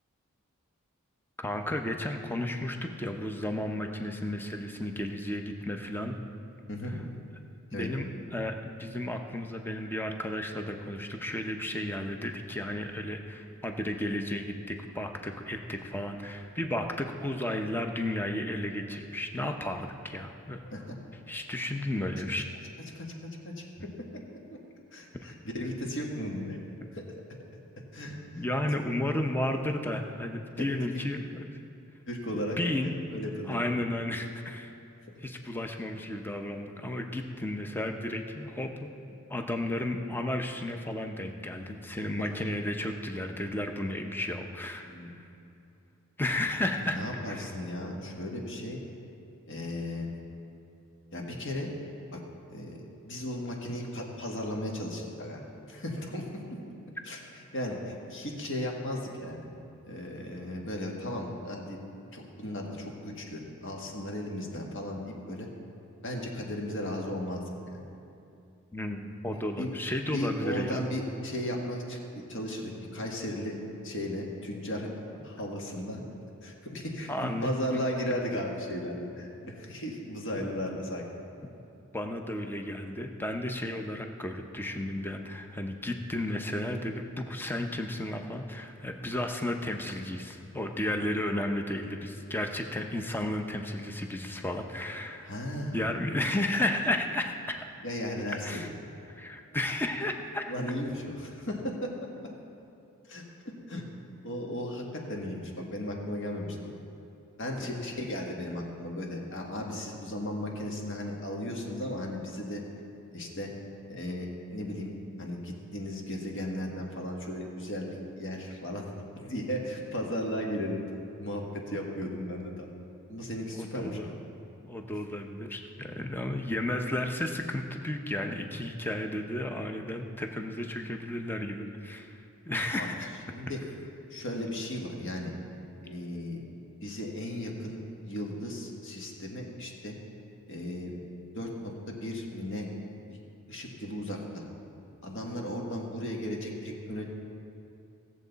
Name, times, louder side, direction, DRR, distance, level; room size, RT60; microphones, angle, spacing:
voice 1, 1.4-6.2 7.7-8.0 8.3-20.6 21.3-22.5 28.3-31.4 32.3-33.0 33.4-34.7 35.2-38.9 39.3-44.9 46.2-47.0 47.3-47.5 68.7-70.8 77.1-77.5 80.4-80.5 81.4-81.6 81.9-95.3 95.7-97.6 98.4-98.7 99.1-100.5 107.6-107.9 123.5-124.1 124.6-132.2 132.4-133.1, left 1 dB, 10° left, 4 dB, 0.6 m, -33 dB
voice 2, 20.6-20.9 21.7-21.8 22.9-23.9 24.5-24.6 24.9-26.6 26.9-27.0 27.9-28.4 30.6-30.7 32.1-32.6 33.1-33.7 44.9-45.1 46.8-48.8 49.5-50.1 51.1-51.7 52.1-52.2 52.5-55.4 55.7-56.4 57.0-57.2 57.5-59.5 59.8-61.8 62.1-65.5 66.0-67.4 67.7-67.8 69.3-69.7 70.1-73.6 73.8-74.9 75.2-76.0 76.4-81.1 95.2-95.8 97.8-98.6 100.5-101.9 103.0-103.2 103.7-103.8 104.2-106.7 107.4-112.6 113.1-113.5 113.9-114.9 115.2-120.8 121.2-122.7 123.1-124.2 132.8-132.9 133.3-133.6 134.1-135.3 135.8-136.4 136.8-140.0 140.5-141.0 141.3-142.7 143.1-143.2 143.5-144.4 145.0-147.0, left 1 dB, 60° left, 0 dB, 1.6 m, -36 dB
17.0 x 7.4 x 4.0 m, 2.7 s
head